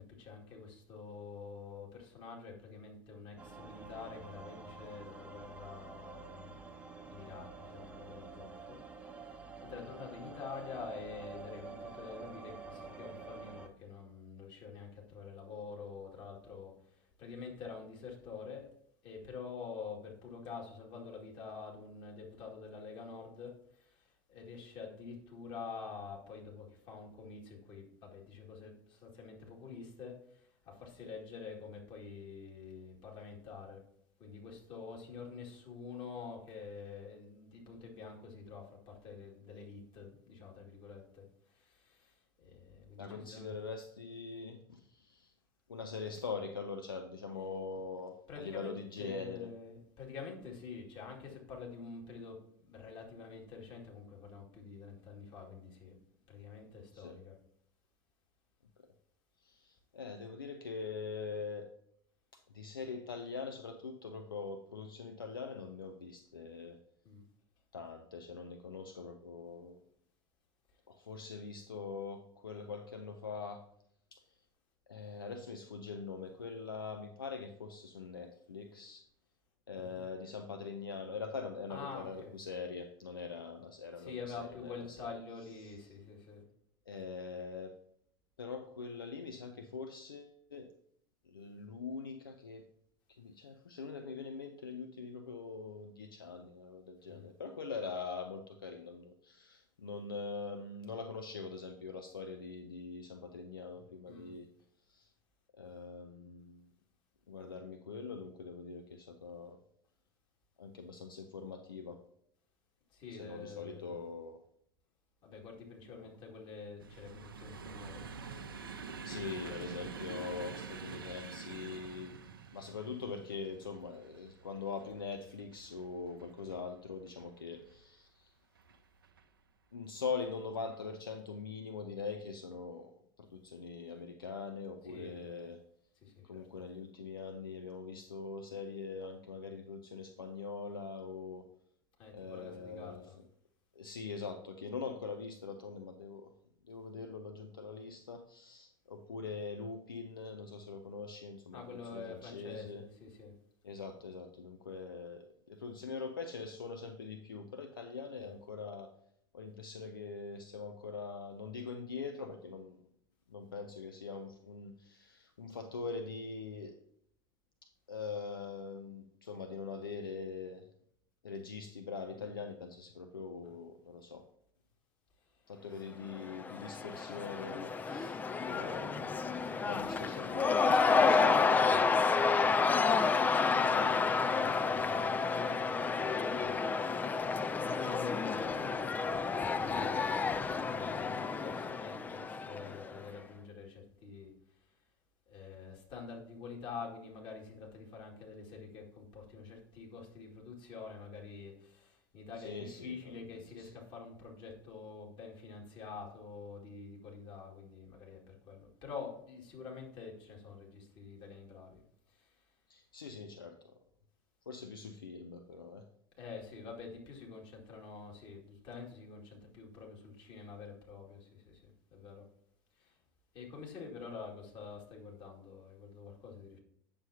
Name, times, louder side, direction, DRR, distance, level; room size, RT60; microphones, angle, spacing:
voice 1, 0.0-6.6 7.1-8.8 9.2-18.7 19.0-33.8 34.2-43.5 48.3-48.7 49.0-56.0 56.3-57.3 67.0-67.2 79.8-80.0 81.7-82.3 84.0-86.4 97.1-97.3 104.1-104.3 112.9-114.0 115.2-118.0 119.8-120.0 134.8-135.4 136.0-136.4 142.0-143.2 151.5-153.3 158.2-158.3 172.1-172.3 173.4-173.5 181.6-181.9 183.4-186.6 187.5-194.3 195.3-211.8 212.1-212.4 216.2-222.2 222.8-223.0 223.3-226.6, left 5 dB, 40° left, 0 dB, 2.2 m, -47 dB
sound 1, 3.4-13.7, right 4 dB, 10° right, 0.8 m, -49 dB
voice 2, 43.0-45.3 45.7-49.5 56.9-57.2 59.4-61.7 62.3-66.8 67.7-69.8 70.9-73.7 74.1-74.2 74.9-79.1 79.7-85.1 85.6-85.7 86.9-87.7 88.4-90.7 91.3-92.6 93.1-104.5 104.9-105.1 105.6-106.7 107.3-109.6 110.6-112.0 113.1-114.4 115.9-116.1 118.6-122.1 122.5-128.3 129.7-135.6 136.2-141.5 142.1-143.1 143.8-146.3 146.6-152.8 153.6-158.9 159.3-162.8 163.3-166.8 167.6-170.7 171.2-174.3 175.5-179.2 179.6-182.0 183.6-184.5 202.4-203.7 212.7-213.7 214.5-215.8, left 5 dB, 75° left, 6 dB, 0.5 m, -43 dB
sound 2, 116.8-127.9 128.6-129.2 130.1-130.3 130.6-130.7, right 5 dB, 75° right, 0.5 m, -47 dB
Cheering / Crowd, 176.1-193.0, left 5 dB, 15° left, 0.3 m, -30 dB
8.8 x 6.6 x 2.8 m, 0.70 s
figure-of-eight pair, 75°, 12 cm